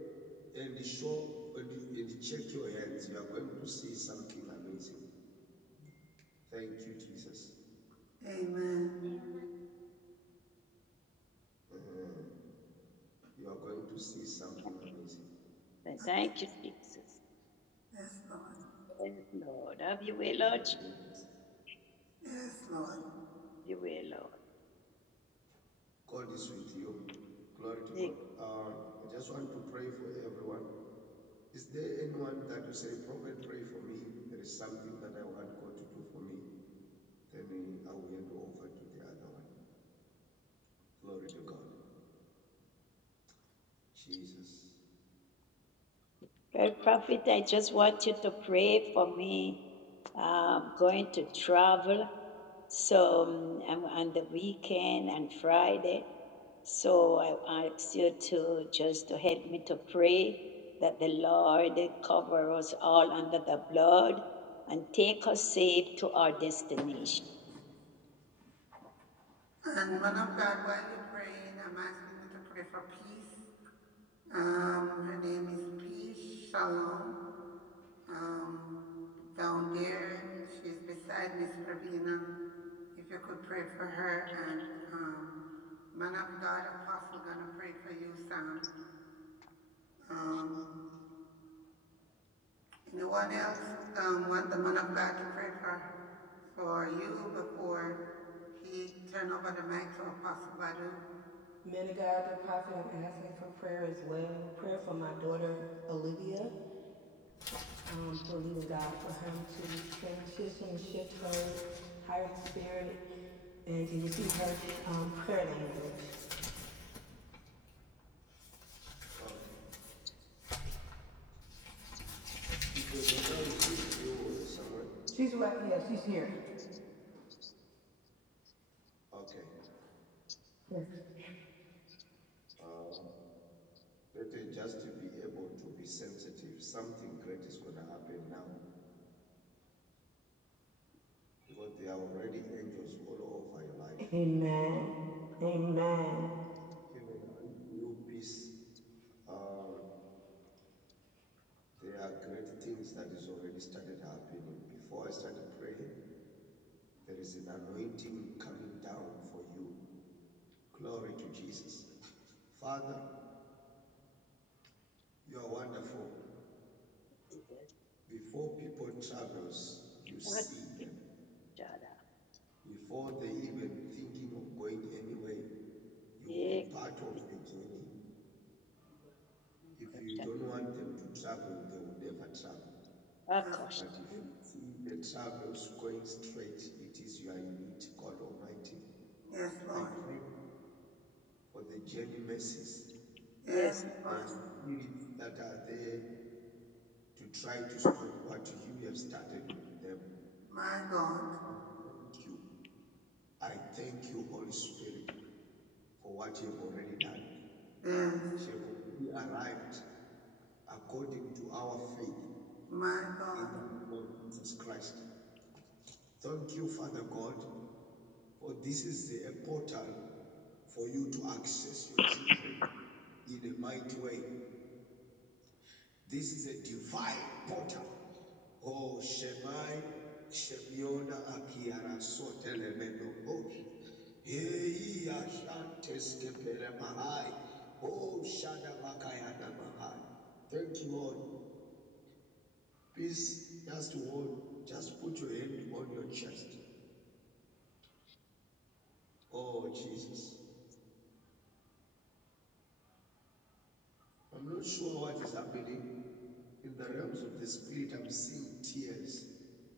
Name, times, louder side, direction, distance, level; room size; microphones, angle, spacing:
voice 1, 0.5-5.0 6.5-7.5 11.7-12.3 13.4-15.3 20.2-21.2 26.1-27.0 27.5-30.7 31.5-36.4 37.3-39.4 41.0-41.6 43.9-44.8 72.3-72.4 93.4-93.5 119.1-119.9 122.3-122.5 122.7-124.9 129.1-129.5 132.6-133.1 134.1-138.5 141.5-144.1 146.9-148.5 149.3-149.8 151.8-155.9 157.0-159.7 160.7-162.1 162.5-163.0 165.3-166.1 168.1-171.0 172.6-175.4 176.2-177.9 179.8-182.6 183.7-188.8 189.7-190.3 191.5-192.8 194.1-194.3 194.6-196.0 197.2-200.0 201.5-202.4 203.4-205.0 206.0-207.2 208.5-209.8 210.7-212.1 213.3-214.9 215.8-215.9 216.2-217.4 218.4-220.0 220.7-222.6 223.3-224.2 225.6-227.9 228.6-229.8 230.3-240.0 240.5-241.2 242.9-243.4 243.7-244.3 244.7-246.4 249.3-250.4 254.3-255.9 256.6-259.3, right 1 dB, 30° right, 3.9 m, -45 dB
voice 2, 8.2-9.4 16.0-16.1 17.9-18.5 22.2-23.0 69.6-72.3 72.5-73.2 74.3-77.1 78.0-78.8 79.2-82.3 82.9-85.3 85.9-88.6 90.0-90.6 92.9-95.9 96.5-98.0 98.6-101.1 119.2-119.4 183.3-183.6 189.2-189.9 193.4-194.3 200.5-201.3 207.8-208.3 212.7-213.6, right 1 dB, 70° right, 2.5 m, -38 dB
voice 3, 15.9-16.5 19.0-20.8 23.7-24.3 27.9-28.1 46.5-49.5 50.1-52.1 52.7-56.0 56.7-60.3 60.8-64.2 64.7-66.8 108.1-108.2 127.4-127.5 167.3-167.6 170.2-170.4 171.6-171.9 176.3-176.6 183.3-183.8 184.1-184.2 193.5-193.8 197.8-197.9 222.0-222.4, left 4 dB, 40° left, 0.5 m, -30 dB
voice 4, 66.7-68.0 68.3-69.7 77.8-78.1 141.4-141.7 151.8-151.9 157.0-157.1 167.3-167.6 172.5-172.6 178.8-179.6 247.9-248.0 252.8-253.0, equal, 10° right, 1.8 m, -52 dB
voice 5, 101.6-106.5 107.9-113.3 113.7-116.1 125.1-126.4 127.1-127.3 130.7-131.3 144.0-145.0 145.4-146.3, equal, 50° right, 1.3 m, -38 dB
Crumpling crinkling, 107.3-124.7, left 3 dB, 20° left, 2.0 m, -45 dB
29.0 x 26.0 x 3.8 m
head